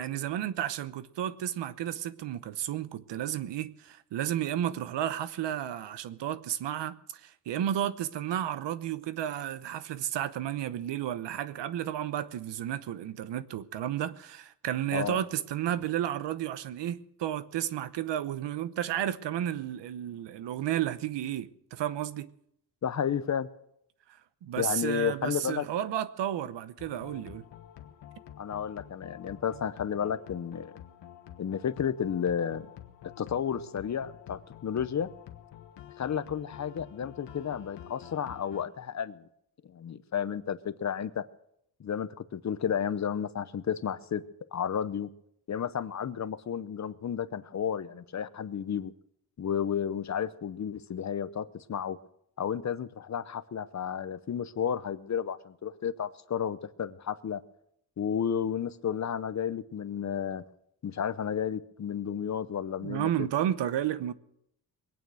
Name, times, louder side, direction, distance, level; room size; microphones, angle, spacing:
voice 1, 0.0-22.3 24.4-27.4 62.8-64.1, right 11 dB, 85° right, 0.9 m, -32 dB
voice 2, 22.8-23.5 24.6-25.7 28.4-30.7 31.4-32.7 33.2-35.1 36.0-39.3 39.6-41.2 41.8-44.2 44.5-45.1 45.5-48.9 49.4-52.0 52.4-57.4 58.0-60.4 60.8-63.3, left 8 dB, 40° left, 0.8 m, -32 dB
sound 1, 26.8-38.7, left 11 dB, 85° left, 1.4 m, -49 dB
21.5 x 9.2 x 6.3 m
cardioid pair, 125°, 41 cm